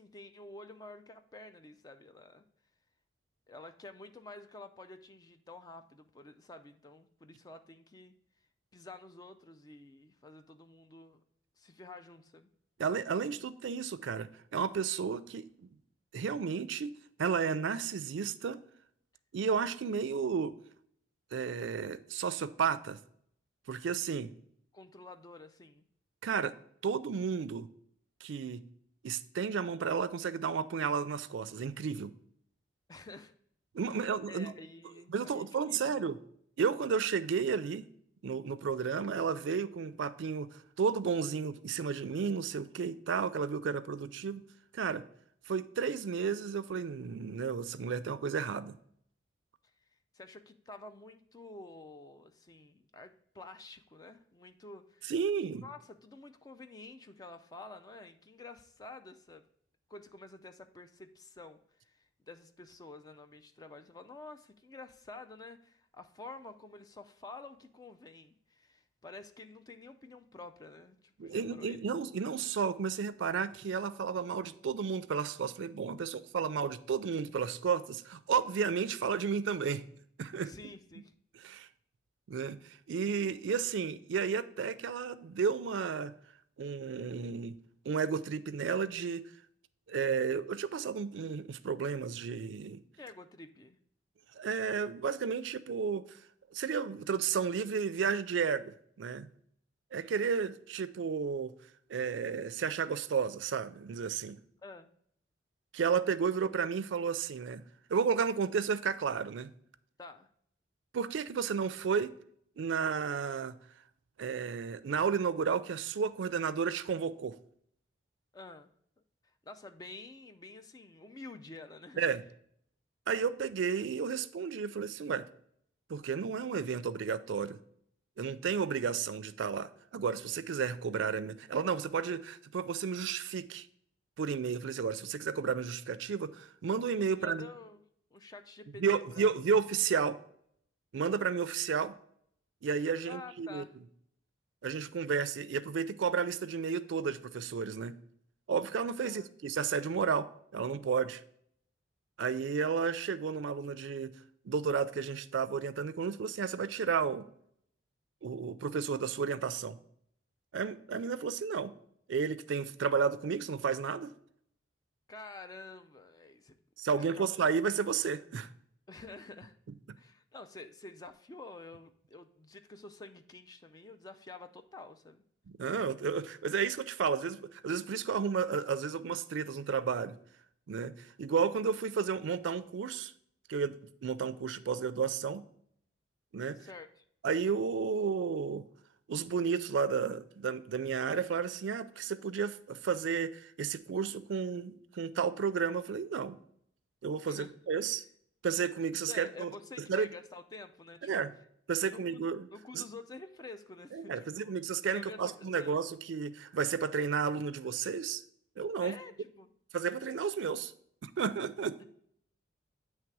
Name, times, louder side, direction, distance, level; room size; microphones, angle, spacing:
voice 1, 0.0-2.4 3.5-8.1 8.7-11.2 11.6-12.5 24.7-25.9 32.9-33.3 33.9-36.1 50.1-55.1 55.6-59.4 59.9-71.8 80.4-81.1 93.0-93.8 104.6-104.9 110.0-110.3 118.3-118.7 119.2-122.1 137.2-137.8 138.1-139.3 143.0-143.7 149.0-149.3 165.1-166.6 167.0-167.3 168.9-169.6 170.0-175.2 186.5-187.0 197.3-197.5 197.8-197.9 199.1-201.1 201.9-202.2 202.5-204.5 204.9-205.8 208.8-209.5, left 3 dB, 20° left, 0.4 m, -50 dB
voice 2, 12.8-15.4 16.1-16.9 17.2-18.6 19.3-20.5 21.3-23.0 23.7-24.3 26.2-26.5 26.8-27.7 28.2-28.6 29.0-32.1 33.7-34.5 35.1-36.2 36.6-37.8 38.2-40.5 40.8-44.5 44.7-45.0 45.5-48.8 55.1-55.6 71.2-79.9 80.2-80.5 81.4-81.7 82.3-82.6 82.9-86.1 86.6-87.6 87.9-89.3 89.9-92.8 94.4-96.0 96.5-99.3 99.9-101.5 101.9-104.4 105.7-107.6 107.9-109.5 110.9-112.1 112.6-113.6 114.2-117.4 122.0-122.2 123.1-125.3 125.9-127.6 128.2-133.7 134.2-137.4 138.8-140.2 140.9-142.0 142.6-143.6 144.6-148.0 148.5-151.2 152.2-154.1 154.4-157.3 158.2-159.8 160.5-161.8 162.1-164.1 166.8-168.5 175.5-180.2 180.7-183.1 183.5-185.4 186.3-186.6 187.2-188.7 189.1-196.4 197.0-198.0 198.4-199.5 199.9-200.1 201.0-201.3 201.7-202.5 202.7-202.8 203.9-208.2 208.6-209.0 209.7-210.7 211.0-211.8, right 6 dB, 90° right, 0.4 m, -32 dB
8.8 x 3.2 x 4.6 m
head